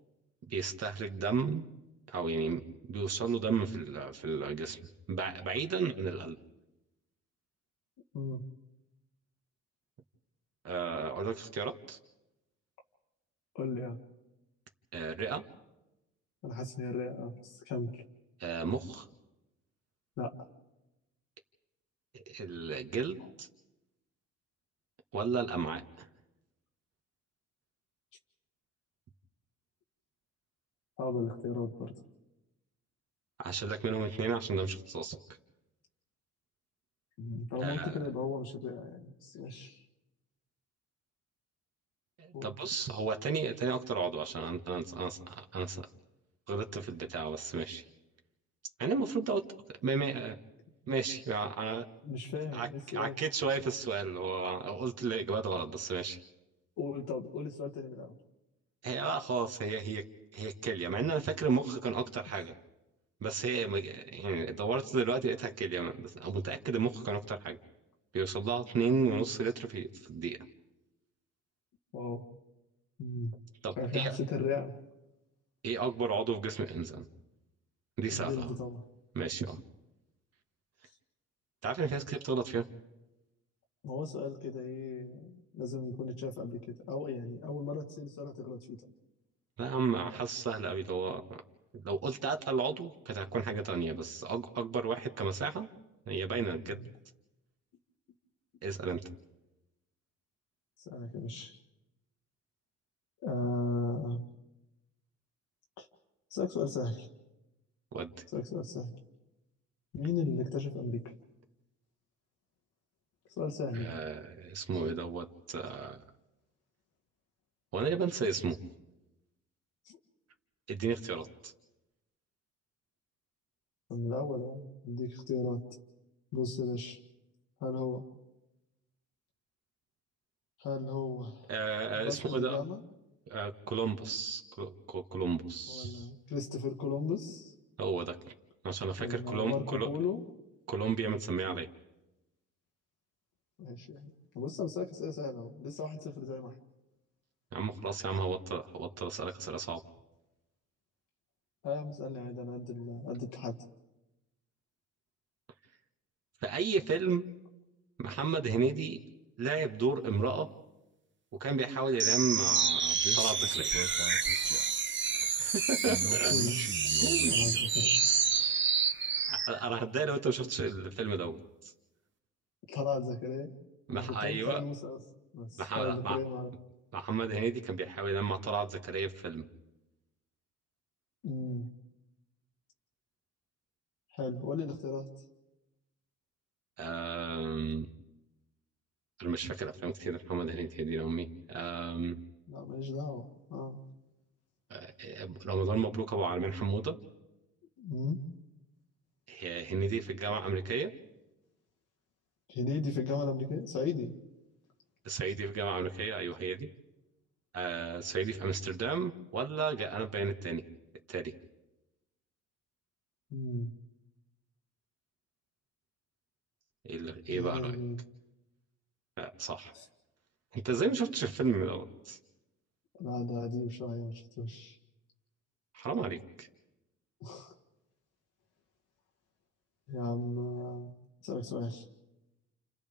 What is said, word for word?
بيستهلك دم، او يعني بيوصل له دم في ال- في الجسم بع- بعيدا عن القلب. مم. آه، اقول لك اختيارات. قول لي. اه آه، رئة، انا حاسس ان هي الرئة، اه بس كمل. آه، مخ، لا. الجلد، ولا الامعاء. صعب الاختيارات برضه. هشيل لك منهم اتنين عشان ده مش اختصاصك. مم. طب منطقي كده آه، يبقى هو مش الرئة يعني، بس ماشي. طب قول. بص، هو تاني تاني اكتر عضو، عشان انا انا انا, أنا غلطت في البتاع، بس ماشي. يعني المفروض ده أوت- ما- ما- ماشي. أنا مش فاهم ايه عك... السؤال. عكيت شوية في السؤال، اللي هو قلت الإجابات غلط، بس ماشي. قول، طب قول السؤال تاني من الاول. هي لا خلاص، هي هي هي الكلية، مع إن أنا فاكر المخ كان أكتر حاجة. بس هي مج- يعني دورت دلوقتي لقيتها الكلية، بس أنا متأكد المخ كان أكتر حاجة. بيوصل لها اتنين ونص لتر في في الدقيقة. واو. مم. طب مش عارف ليه إيه حسيت الرئة. إيه أكبر عضو في جسم الإنسان؟ دي سهلة الجلد أهو. طبعا. ماشي أه. أنت عارف إن في ناس كتير بتغلط فيها؟ ما هو سؤال كده ايه، لازم يكون اتشاف قبل كده، او يعني اول مرة تسأل السؤال هتغلط فيه طبعا. لا يا عم، حاسس سهل أوي. اللي هو لو قلت أتقل عضو كانت هتكون حاجة تانية، بس أج... أكبر واحد كمساحة هي باينة الجلد. اسأل أنت. اسألك يا باشا. آه... اسألك سؤال سهل. ودي. اسألك سؤال سهل. مين اللي اكتشف امريكا؟ سؤال سهل يعني. آه اسمه إيه دوت؟ آه هو أنا ليه بنسى اسمه؟ اديني اختيارات. من الاول اهو اديك اختيارات. بص يا باشا. هل هو هل هو آه آه، اسمه فاسكو إيه دي ده؟ جاما، آه كولومبوس. كولو- كو- كولومبوس. ولا كريستوفر كولومبوس، هو ده. عشان أنا فاكر ولا كولوم ماركو كولو... بولو؟ كولومبيا متسمية عليه. ماشي يعني. بص انا بسألك اسئله سهله اهو، لسه واحد صفر زي ما احنا. يا عم خلاص يا عم، هبطل هبطل أسألك أسئلة صعبة. اه يا عم اسالني عادي، انا قد ال- قد التحدي. في أي فيلم محمد هنيدي لعب دور امرأة وكان بيحاول ينام مع طلعت This is a زكريا؟ profile picture. Do not mention your religion. انا أنا هتضايق لو انت ما شفتش الفيلم دوت. طلعت زكريا. انا مح... كنت عارف ايوه. فانوس اصلا، بس مح... طلعت مع... زكريا ما اعرف. محمد هنيدي كان بيحاول ينام مع طلعت زكريا في فيلم. امم حلو، قول لي الاختيارات. أم... انا مش فاكر افلام كتير محمد هنيدي، يا دين امي. أم... لا ماليش دعوه. اه. رمضان مبروك ابو عالمين حموده. امم هي هنيدي في الجامعه الامريكيه. هنيدي في الجامعه الامريكيه صعيدي. صعيدي في الجامعه الامريكيه، ايوه هي دي. أه... صعيدي في امستردام، ولا جاء انا بيان التاني التالي. امم ايه اللي- إيه بقى رايك؟ يعني لا صح. انت ازاي ما شفتش الفيلم دوت؟ لا ده قديم شويه ما شفتوش. حرام عليك. يا عم اسالك سؤال.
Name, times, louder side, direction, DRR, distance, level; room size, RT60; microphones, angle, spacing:
voice 1, 0.5-1.7 2.1-2.6 2.9-4.8 5.1-6.4 10.6-12.0 14.9-15.4 18.4-19.1 22.1-23.5 25.1-26.1 33.4-35.2 37.6-38.0 42.2-45.8 46.5-47.8 48.8-49.4 49.8-50.4 50.9-51.8 52.5-52.7 52.9-56.2 58.8-60.0 60.3-62.5 63.2-67.6 68.1-70.4 73.6-74.2 75.6-77.1 78.0-78.5 79.1-79.6 81.6-82.7 89.6-91.2 91.7-95.7 96.1-96.8 98.6-99.0 107.9-108.1 113.7-116.0 117.7-118.6 120.7-121.5 131.5-132.6 133.3-136.1 137.8-138.2 138.6-139.9 140.7-141.7 147.5-149.8 156.4-157.3 158.0-159.0 159.4-160.5 161.4-163.8 165.4-166.3 167.0-167.3 169.3-171.7 173.9-174.6 175.6-176.2 176.9-179.4 186.8-187.9 189.2-192.2 194.7-197.0 199.3-200.9 205.1-206.7 207.5-210.6 211.1-211.3 216.9-217.7 219.2-219.7 220.5-222.2 225.7-226.5, right 5 dB, 55° right, 6 dB, 1.8 m, -33 dB
voice 2, 13.5-14.0 16.4-18.0 20.2-20.3 23.2-23.3 31.0-31.9 37.2-39.8 42.3-42.5 52.0-53.2 56.8-58.1 71.9-72.2 73.0-73.3 73.8-74.7 78.1-78.8 83.8-88.8 96.6-96.9 100.9-101.6 103.2-104.3 105.8-105.9 106.3-107.1 108.3-108.9 109.9-111.1 113.4-114.0 119.9-120.0 123.9-125.6 126.3-127.0 127.6-128.0 130.6-131.5 131.9-132.8 135.7-137.5 139.0-140.2 143.6-146.5 151.6-153.6 166.3-166.7 167.3-168.0 172.7-173.6 173.9-175.0 175.3-176.5 181.2-181.7 184.1-185.1 192.5-193.8 197.8-198.2 202.5-204.1 213.3-213.7 217.3-218.0 223.0-224.7 227.2-227.5 229.9-230.9 231.2-231.8, left 4 dB, 90° left, 1 dB, 2.0 m, -36 dB
sound 1, 162.0-169.6, right 6 dB, 40° right, 0.9 m, -28 dB
29.5 x 29.0 x 3.6 m, 0.96 s
cardioid pair, 90°, 30 cm